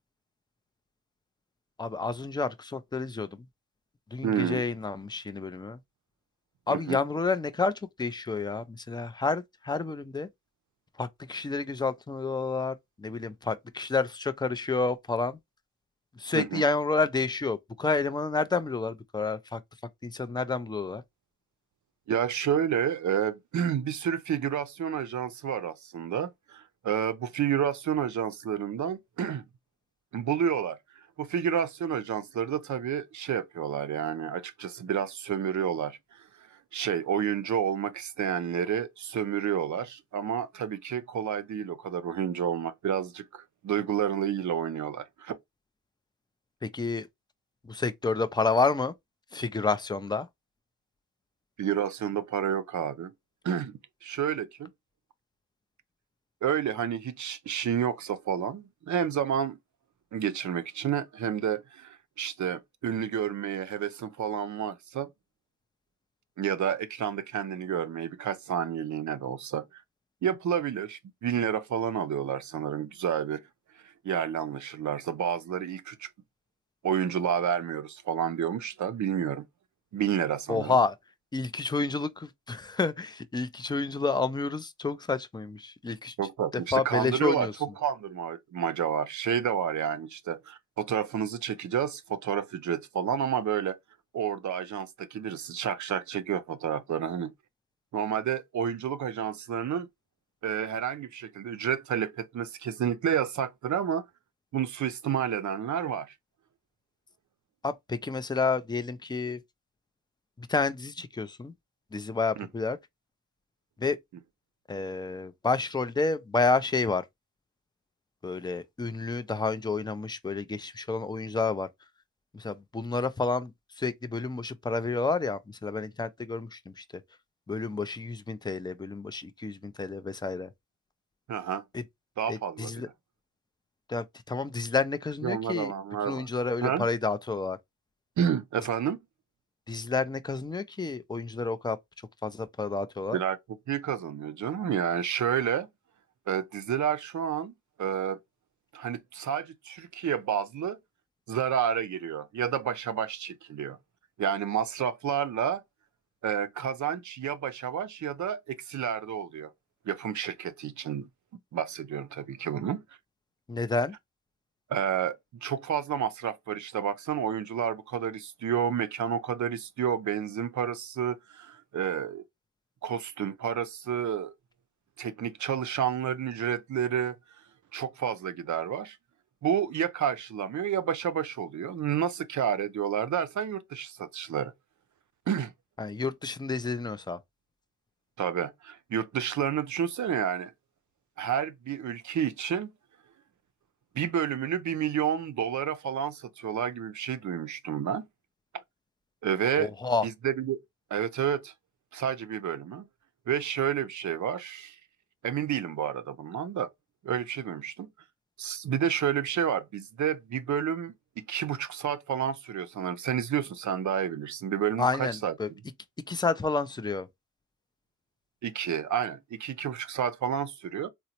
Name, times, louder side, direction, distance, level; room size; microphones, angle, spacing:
voice 1, 1.8-3.3 4.1-5.8 6.7-7.7 8.0-10.3 11.0-15.4 16.2-19.6 20.0-21.0 46.6-47.1 47.7-48.9 49.3-50.3 80.5-80.9 81.3-86.1 86.7-87.5 107.6-109.4 110.4-111.5 111.9-112.8 113.8-114.0 114.7-117.0 118.2-121.7 122.3-123.5 123.8-126.8 127.5-130.5 131.7-131.8 132.3-132.9 133.9-135.7 136.1-137.6 139.7-141.8 142.2-143.2 163.5-163.9 185.8-187.2 199.6-200.0 214.8-215.5 216.1-217.1, left 4 dB, 15° left, 0.3 m, -29 dB
voice 2, 4.2-4.6 6.7-7.0 16.3-16.6 22.1-29.4 30.1-30.8 31.2-36.2 36.7-45.4 51.6-53.1 53.4-54.7 56.4-59.6 60.1-65.1 66.4-69.8 70.2-73.4 74.0-76.1 76.8-79.4 79.9-80.8 86.2-93.8 94.1-97.3 97.9-99.9 100.4-104.1 104.5-106.1 112.4-112.5 131.3-131.6 132.2-132.9 135.2-136.3 136.6-136.9 138.2-139.0 143.1-143.4 143.7-145.7 146.3-147.5 147.8-148.2 148.7-150.8 151.3-153.8 154.2-155.6 156.2-159.5 159.9-161.1 161.5-162.8 164.7-172.2 172.8-174.3 175.0-177.2 177.7-179.0 179.4-184.5 185.3-185.5 188.2-190.5 191.2-192.7 194.0-198.0 199.2-199.7 200.0-200.6 200.9-201.5 201.9-202.9 203.3-204.8 205.2-206.7 207.0-207.9 208.4-215.3 218.4-220.9, right 9 dB, 65° right, 0.4 m, -30 dB
3.8 x 2.1 x 2.8 m
wide cardioid pair, 105°, 32 cm